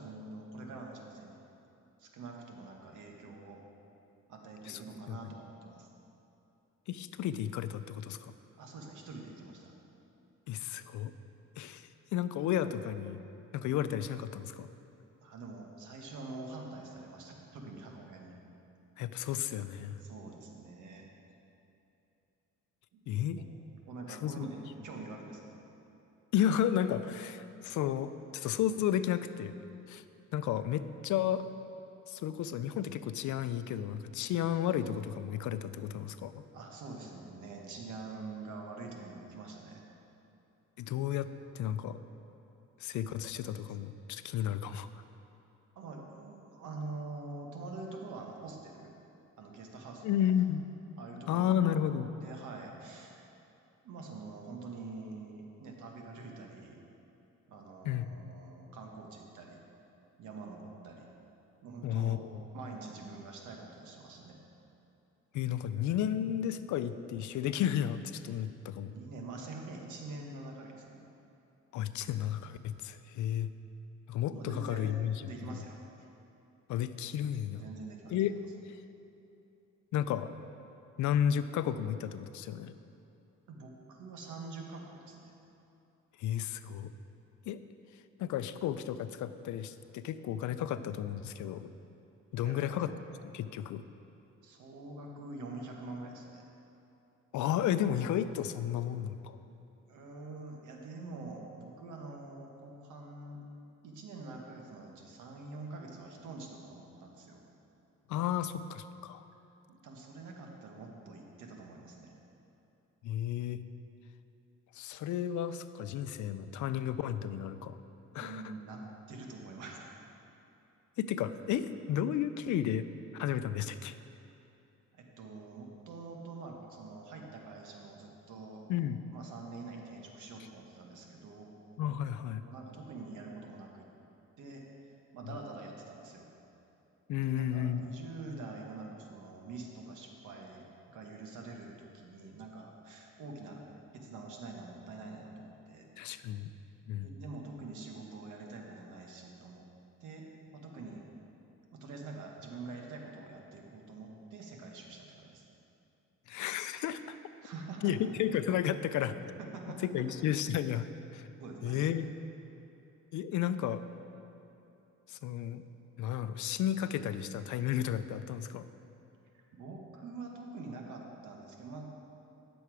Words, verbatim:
あのこれからの人生少なくともなんか影響を与えているのかなと思ってます。え、一人で行かれたってことですか？あ、そうですね、一人で行きました。え、すごい。え、なんか親とかになんか言われたりしなかったんですか？あ、でも最初はもう反対されました。特に母親に。やっぱそうっすよね。そうですね。えもうなんか想像、そういうのに興味があるんですか？いや、なんか、その、ちょっと想像できなくて、なんかめっちゃ、それこそ日本って結構治安いいけど、なんか治安悪いとことかも行かれたってことなんですか？あ、そうですね。治安が悪いところに行きましたね。え、どうやってなんか生活してたとかもちょっと気になるかも。あ、まあ、あのー泊まるところはあのホステル、あのゲストハウスうみたいな、ん。ああいうところああ、なるほど。で、はい。まあ、その、本当にね、旅歩いたり、あうん。のー観光地行ったり、山登ったり、もう本当、あ毎日自分がしたいことをしてましたね。えーなんかにねんで世界って一周できるんやってちょっと思ったかも。にねん、まあ、正確にはいちねんななかげつ。あ、いちねんななかげつ。へえ。なんかもっもう全とかかるイメージあるけど。然できますよ。あ、できるんや。全然できます、できます。え、なんか、何十カ国も行ったってことですよね。僕はさんじゅっカ国ですね。えー、すごい。え、なんか飛行機とか使ったりして結構お金かかったと思うんですけど、どんぐらいかかったんですか、結局。総額よんひゃくまんぐらいですね。ああ、え、でも意外とそんなもんなのか。うーん、いや、でも、僕、あの、後半、いちねんななかげつのうちさん、よんかげつは人んちとかもあったんですよ。ああ、そっかそっか。多分それなかったらもっと行ってたと思いますね。ええ、それはそっか、人生のターニングポイントになるか。うん、なってると思います。え、てか、え、どういう経緯で始めたんでしたっけ？えっと、もともと、まあ、その、入った会社をずっと、うん。まあ、さんねん以内に転職しようと思ってたんですけど、あ、はいはい。なんか特にやることもなくって、まあ、だらだらやってたんですよ。うーで、なんかん。にじゅう代のなんかそのミスとか失敗が許される時に、なんか大きな決断をしないのはもったいないなと思って、確かに。うで、でん。も特に仕事をやりたいことないしと思って、まあ、特に、まあ、とりあえずなんか自分がやりたいことをやっていこうと思って世界一周したって感じです。やりたいことなかったから、世界一周したいな。そうです、そうです。えー、え、えなんか、その、なんやろ、死にかけたりしたタイミングとかってあったんですか？僕は特になかったんですけど、まあ、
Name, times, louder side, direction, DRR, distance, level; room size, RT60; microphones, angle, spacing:
voice 1, 0.0-1.4 2.0-3.6 4.3-5.9 8.5-9.7 15.2-18.4 19.9-21.1 22.9-23.0 23.4-23.5 23.9-25.6 36.5-39.8 45.7-49.0 49.4-50.3 51.0-51.8 52.2-53.2 53.8-56.8 57.5-59.6 60.2-61.1 61.6-64.4 68.4-68.5 68.9-71.0 74.3-74.9 75.2-75.8 77.6-78.2 83.5-85.3 92.4-92.9 94.4-96.4 99.9-103.4 103.8-107.4 109.7-112.1 118.1-119.9 124.9-128.6 129.1-131.5 132.4-133.9 134.4-136.3 137.2-143.6 143.9-145.9 147.0-149.6 150.0-151.1 151.7-155.4 157.4-158.1 159.4-160.1 161.4-161.9 169.3-171.9, right 3 dB, 80° right, 1 dB, 1.4 m, -46 dB
voice 2, 6.9-8.3 10.5-11.1 11.6-13.2 13.5-14.7 19.0-20.0 23.1-23.4 24.1-24.5 26.3-29.5 29.9-30.0 30.3-31.4 32.1-36.3 40.8-41.3 41.5-42.0 42.8-44.9 50.0-50.6 51.3-52.1 57.8-58.1 61.8-62.4 65.3-68.9 71.7-73.5 74.1-75.6 76.7-77.7 78.1-78.3 78.7-78.8 79.9-80.3 81.0-82.7 86.2-86.9 87.5-87.6 88.2-91.7 92.3-92.9 93.3-93.8 97.3-99.4 108.1-109.2 113.0-113.6 114.7-117.8 118.1-118.4 121.0-122.9 123.1-124.0 128.7-129.0 131.8-132.4 137.1-137.8 146.0-146.5 146.9-147.1 156.3-157.2 157.8-159.2 159.9-160.9 161.1-161.3 161.6-162.1 163.1-163.8 165.1-165.6 166.0-168.7, left 10 dB, 75° left, 12 dB, 0.5 m, -33 dB
10.5 x 7.0 x 4.8 m, 2.8 s
cardioid pair, 90°, 30 cm